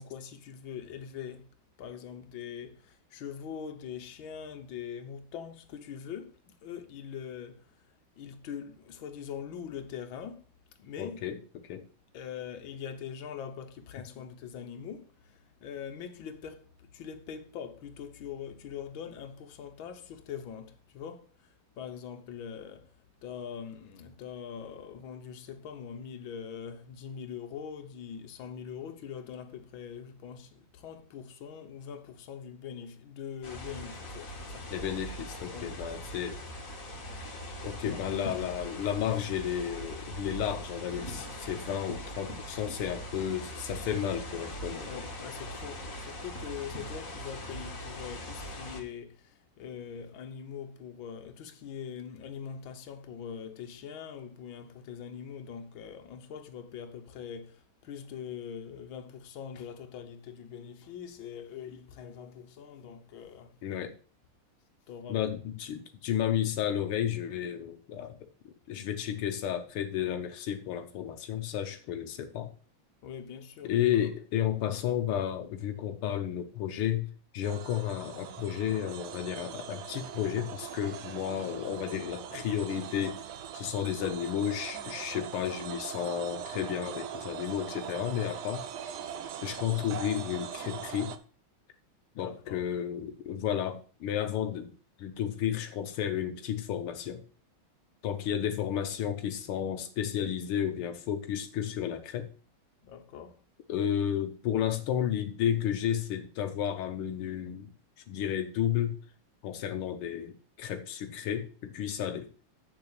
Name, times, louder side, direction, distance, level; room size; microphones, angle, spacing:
voice 1, 0.0-1.5 1.8-10.5 10.8-11.3 12.1-23.0 23.2-34.9 35.5-35.7 37.9-38.1 44.9-63.6 64.9-65.2 68.7-68.9 73.0-74.0 92.2-92.6 102.8-103.4 112.1-112.2, left 8 dB, 70° left, 1.8 m, -43 dB
voice 2, 11.0-11.4 11.6-11.8 34.7-36.4 37.6-44.9 63.6-63.9 65.1-68.2 68.7-72.5 73.6-83.2 83.5-88.6 89.4-91.2 92.1-94.7 95.0-97.2 98.0-102.3 103.7-107.7 108.1-109.0 109.4-112.3, left 10 dB, 85° left, 1.8 m, -32 dB
sound 1, 33.4-48.8, equal, 40° left, 2.0 m, -41 dB
sound 2, 77.4-91.2, right 8 dB, 65° right, 1.2 m, -41 dB
7.3 x 6.9 x 6.7 m
omnidirectional pair, 2.3 m